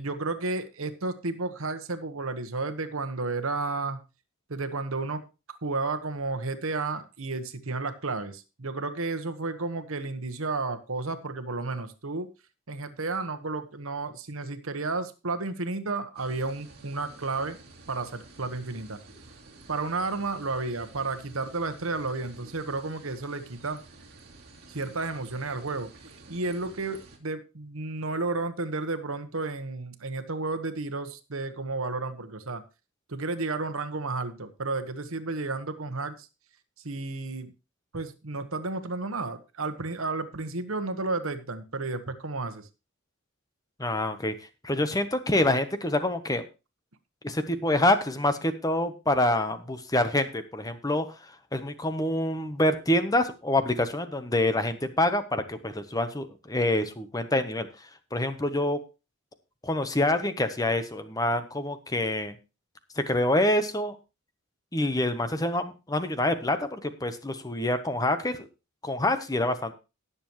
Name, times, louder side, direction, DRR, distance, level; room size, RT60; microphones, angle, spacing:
voice 1, 0.0-4.0 4.5-5.2 5.6-12.3 12.7-17.6 17.9-19.0 19.7-23.8 24.7-25.9 26.3-32.6 33.1-36.3 36.8-37.5 37.9-42.7, right 3 dB, 70° right, 9 dB, 1.2 m, -32 dB
Small lake at night, 16.2-27.2, right 3 dB, 45° right, 2.9 m, -51 dB
voice 2, 43.8-44.3 44.6-46.4 47.2-57.7 58.1-58.8 59.6-62.3 63.0-64.0 64.7-68.4 68.8-69.7, left 1 dB, 15° left, 10 dB, 0.9 m, -26 dB
17.5 x 7.0 x 3.1 m, 0.29 s
head